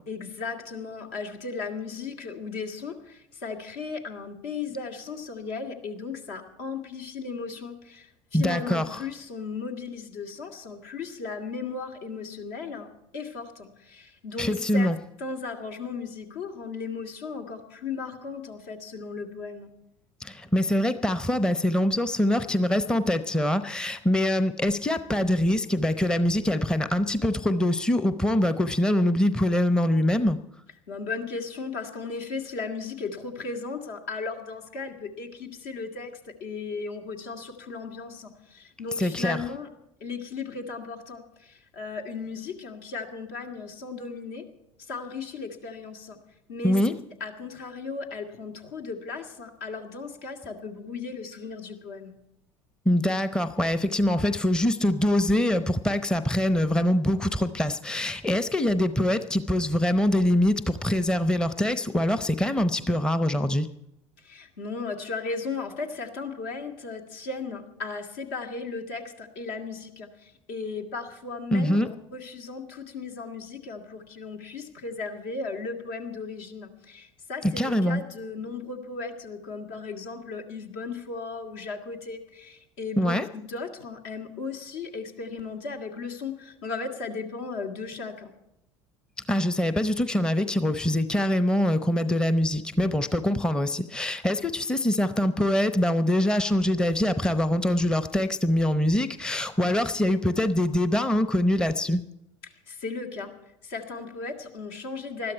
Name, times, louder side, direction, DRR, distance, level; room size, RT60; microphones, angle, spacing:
voice 1, 0.1-12.9 13.1-14.9 15.2-19.7 30.9-39.7 40.0-44.4 44.8-46.2 46.5-46.8 47.2-52.1 64.2-88.3 102.4-103.3 103.6-105.3, left 4 dB, 65° left, 3 dB, 2.2 m, -36 dB
voice 2, 8.3-9.0 14.4-15.0 20.2-30.4 39.0-39.4 46.6-46.9 52.9-63.7 71.5-71.9 77.4-78.0 83.0-83.3 89.3-102.0, left 1 dB, 5° left, 11 dB, 0.8 m, -24 dB
20.5 x 13.0 x 4.5 m, 0.83 s
figure-of-eight pair, 65°, 16 cm